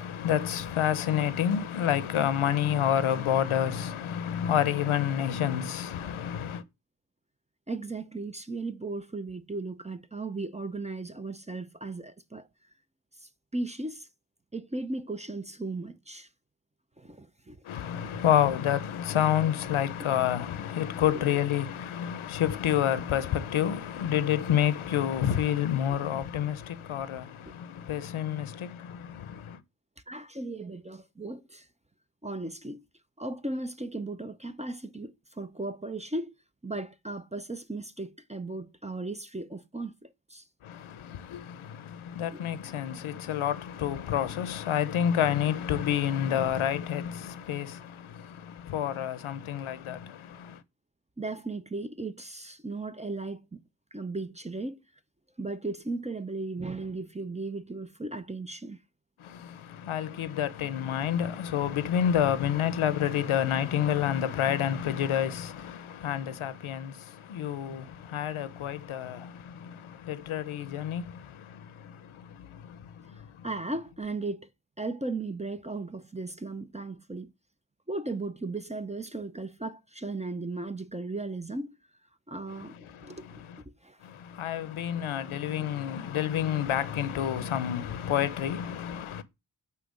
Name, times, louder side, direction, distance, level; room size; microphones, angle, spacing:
voice 1, 0.0-6.6 17.6-29.6 40.6-50.6 59.2-73.5 82.6-83.6 84.0-89.2, left 10 dB, 85° left, 0.7 m, -29 dB
voice 2, 7.7-12.5 13.2-14.1 14.5-16.3 17.0-18.2 21.1-21.2 27.5-27.6 30.1-31.7 32.2-32.8 33.2-36.3 36.6-40.4 42.3-42.5 51.2-53.6 53.9-54.8 55.4-58.8 67.7-67.9 73.4-74.5 74.8-77.3 77.9-81.7 82.3-82.8 83.0-83.3 83.8-84.0, right 2 dB, 15° right, 0.5 m, -36 dB
8.1 x 2.9 x 5.0 m
cardioid pair, 60°, 48 cm